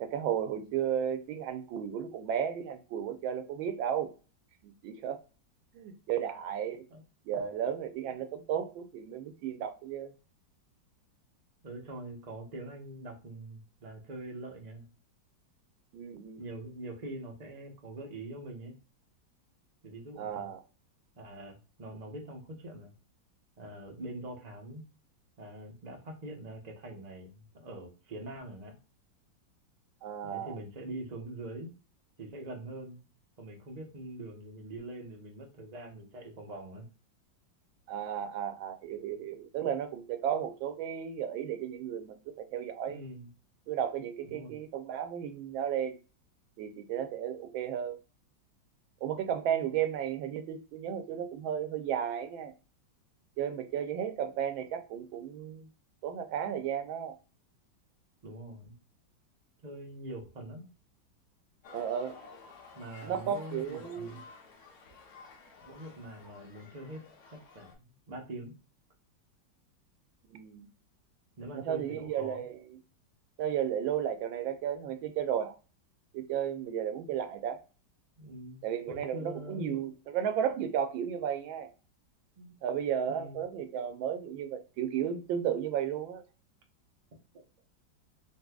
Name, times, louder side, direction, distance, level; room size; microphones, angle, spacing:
voice 1, 0.0-4.1 4.6-5.2 5.7-6.8 7.3-10.1 15.9-16.4 20.2-20.6 30.0-30.6 37.9-43.0 43.7-46.0 46.6-48.0 49.0-52.5 53.4-55.7 56.0-57.2 61.7-62.2 63.0-64.2 70.3-70.7 71.5-72.6 73.4-75.5 76.1-77.6 78.6-81.7 82.6-86.2, right 9 dB, 85° right, 1.4 m, -34 dB
voice 2, 11.6-14.9 16.4-18.7 19.8-20.5 21.2-22.9 23.6-24.8 25.4-28.8 30.2-31.7 32.2-33.0 33.4-36.9 42.9-43.3 44.2-44.6 58.2-58.8 59.6-60.7 62.7-64.2 65.7-67.0 67.3-68.6 71.4-72.4 78.2-78.6 78.9-79.8 82.4-82.6 83.1-83.4 87.3-87.4, right 1 dB, 55° right, 0.4 m, -44 dB
sound 1, 61.6-67.7, left 4 dB, 60° left, 1.2 m, -53 dB
4.0 x 2.6 x 2.3 m
omnidirectional pair, 2.1 m